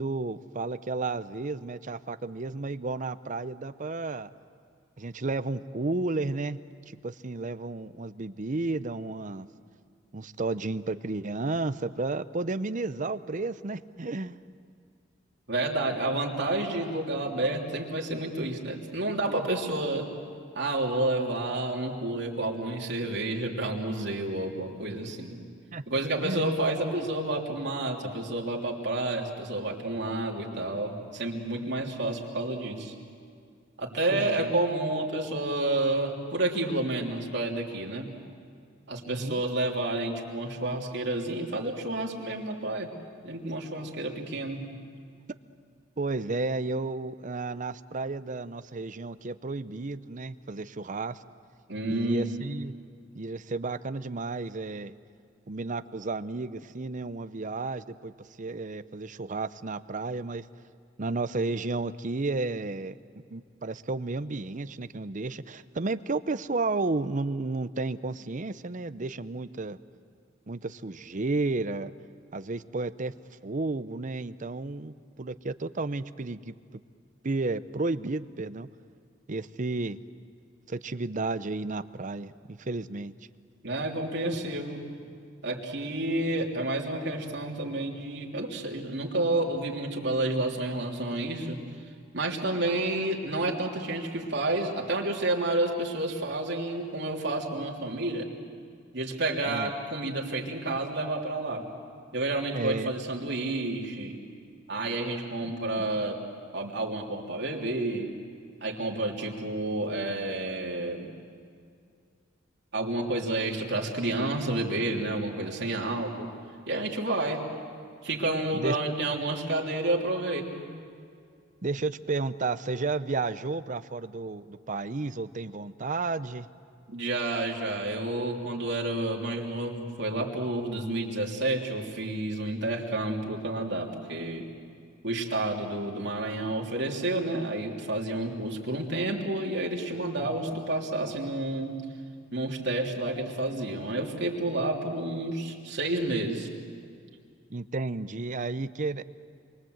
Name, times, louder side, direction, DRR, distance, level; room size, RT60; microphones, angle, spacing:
voice 1, 0.0-4.3 5.0-6.6 6.9-9.5 10.1-14.4 25.7-26.5 34.1-34.5 39.1-39.4 46.0-51.2 51.9-52.7 53.1-54.9 55.5-60.5 61.0-69.8 70.5-71.9 72.3-73.1 73.4-76.5 77.2-78.7 79.3-80.0 80.7-83.1 99.5-99.7 102.5-102.9 105.5-105.9 115.7-115.8 118.5-118.9 121.6-126.5 140.2-140.4 147.5-149.0, right 3 dB, 40° right, 13 dB, 0.7 m, -32 dB
voice 2, 15.5-20.1 20.5-25.4 25.9-32.9 33.8-38.1 38.9-42.9 43.2-44.7 51.7-52.3 83.6-84.9 85.4-91.6 92.1-98.3 98.9-101.7 102.1-104.2 104.7-106.2 106.5-108.1 108.6-111.1 112.7-116.3 116.7-117.4 118.0-120.7 126.9-134.5 135.0-141.8 142.3-146.5, right 2 dB, 60° right, -1 dB, 3.4 m, -30 dB
28.5 x 23.5 x 8.0 m, 2.2 s
head